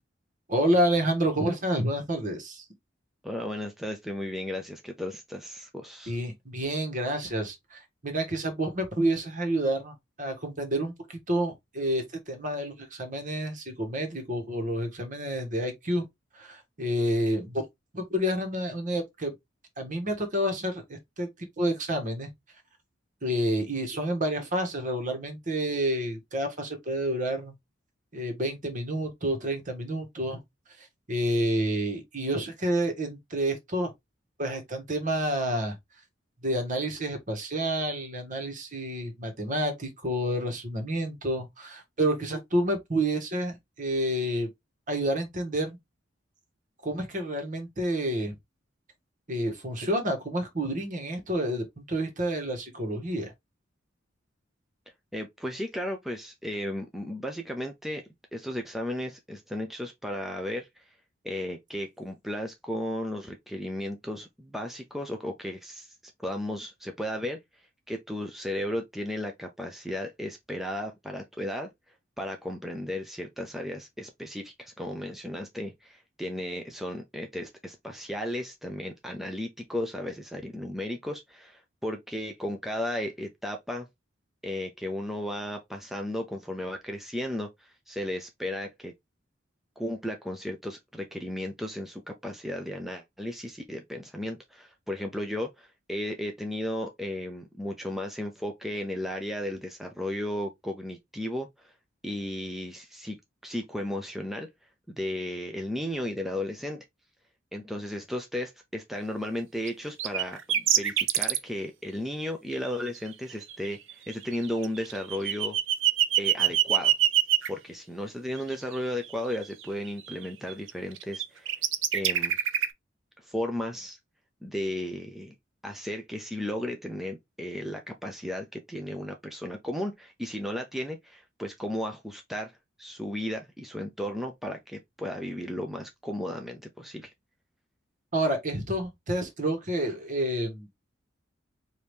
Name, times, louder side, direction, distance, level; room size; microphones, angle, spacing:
voice 1, 0.5-2.6 6.1-10.9 11.3-16.1 16.3-17.6 17.9-19.3 19.8-21.3 21.6-22.3 23.2-27.5 28.1-30.4 30.8-33.9 34.4-35.7 36.4-44.5 44.9-45.8 46.8-48.3 49.3-53.3 138.1-140.7, right 1 dB, 45° right, 1.5 m, -29 dB
voice 2, 3.2-6.1 55.1-58.0 58.3-60.9 61.2-65.9 66.2-67.4 67.9-71.7 72.2-83.9 84.4-88.9 89.8-101.7 102.0-103.2 103.4-104.5 104.9-106.8 107.5-115.6 116.2-117.0 117.5-121.6 121.9-122.4 123.2-124.0 124.4-125.3 125.6-137.1, left 1 dB, ahead, 0.5 m, -34 dB
sound 1, 109.7-109.8 110.0-111.4 112.5-113.0 113.3-117.5 118.4-119.7 120.1-120.7 121.0-122.7, right 11 dB, 75° right, 0.6 m, -24 dB
4.8 x 2.7 x 3.4 m
head